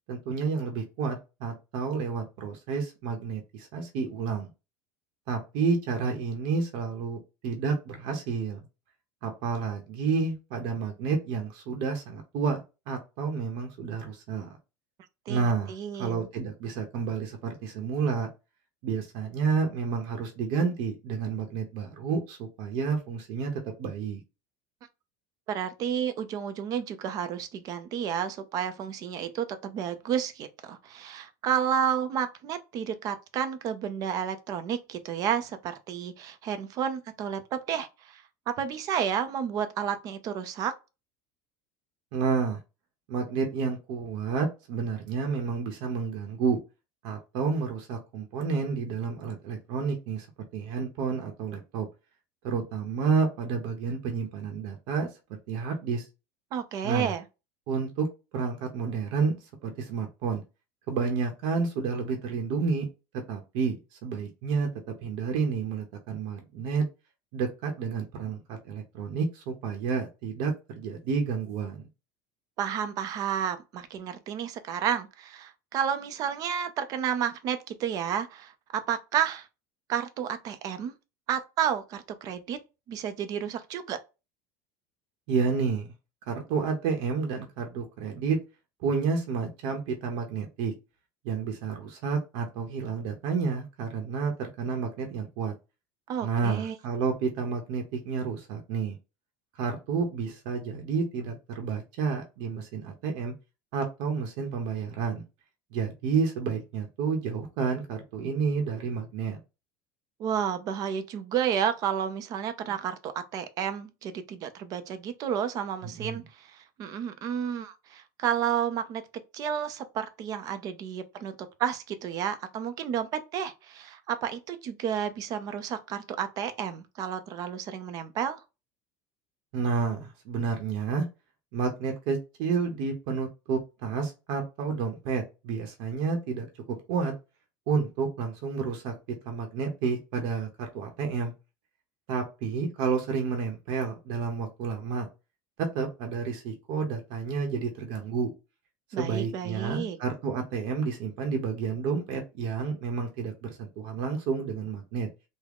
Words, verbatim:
Tentunya yang lebih kuat atau lewat proses magnetisasi ulang. Tapi cara ini selalu tidak berhasil, apalagi pada magnet yang sudah sangat tua atau memang sudah rusak. Ngerti Nah, ngerti. kalau tidak bisa kembali seperti semula, biasanya memang harus diganti dengan magnet baru supaya fungsinya tetap baik. Berarti ujung-ujungnya juga harus diganti ya supaya fungsinya itu tetap bagus gitu. Kalau magnet didekatkan ke benda elektronik gitu ya, seperti handphone atau laptop deh, apa bisa ya membuat alatnya itu rusak? Nah, magnet yang kuat sebenarnya memang bisa mengganggu atau merusak komponen di dalam alat elektronik nih seperti handphone atau laptop, terutama pada bagian penyimpanan data seperti hard disk. Oke. Nah, untuk perangkat modern seperti smartphone, kebanyakan sudah lebih terlindungi, tetapi sebaiknya tetap hindari nih meletakkan magnet dekat dengan perangkat elektronik supaya tidak terjadi gangguan. Paham-paham, makin ngerti nih sekarang. Kalau misalnya terkena magnet gitu ya, apakah kartu A T M atau kartu kredit bisa jadi rusak juga? Iya nih, kartu A T M dan kartu kredit punya semacam pita magnetik yang bisa rusak atau hilang datanya karena terkena magnet yang kuat. Nah, Oke. kalau pita magnetiknya rusak nih, kartu bisa jadi tidak terbaca di mesin A T M atau mesin pembayaran. Jadi sebaiknya tuh jauhkan kartu ini dari magnet. Wah, bahaya juga ya kalau misalnya kena kartu A T M, jadi tidak terbaca gitu loh sama mesin. Mhm. Mm, mm, mm. Kalau magnet kecil seperti yang ada di penutup tas gitu ya, atau mungkin dompet deh, apa itu juga bisa merusak kartu A T M kalau terlalu sering menempel? Nah, sebenarnya magnet kecil di penutup tas atau dompet biasanya tidak cukup kuat untuk langsung merusak pita magnetik pada kartu A T M. Tapi kalau sering menempel dalam waktu lama, tetap ada risiko datanya jadi terganggu. Sebaiknya Baik-baik. kartu A T M disimpan di bagian dompet yang memang tidak bersentuhan langsung dengan magnet.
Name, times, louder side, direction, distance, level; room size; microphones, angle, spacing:
voice 1, 0.1-4.5 5.3-8.6 9.2-14.6 15.3-18.3 18.8-24.2 42.1-42.6 43.1-46.6 47.0-50.3 50.5-51.9 52.4-55.1 55.5-56.1 56.8-57.1 57.7-58.1 58.3-60.4 60.9-62.9 63.3-63.8 64.0-64.7 65.0-66.8 67.3-71.9 85.3-85.9 86.3-88.4 88.8-90.7 91.2-95.5 96.2-99.0 99.6-103.3 103.7-105.2 105.7-109.4 115.8-116.2 129.5-131.1 131.5-137.1 137.7-141.3 142.1-145.1 145.6-148.3 148.9-155.1, right 5 dB, 60° right, 0.9 m, -30 dB
voice 2, 15.3-16.3 25.5-40.7 56.5-57.2 72.6-79.5 79.9-80.9 81.3-82.6 82.9-84.0 96.1-96.8 110.2-119.0 119.3-121.3 121.6-128.4 148.9-150.0, right 8 dB, 40° right, 0.5 m, -31 dB
3.6 x 2.1 x 3.5 m
cardioid pair, 160°, 10 cm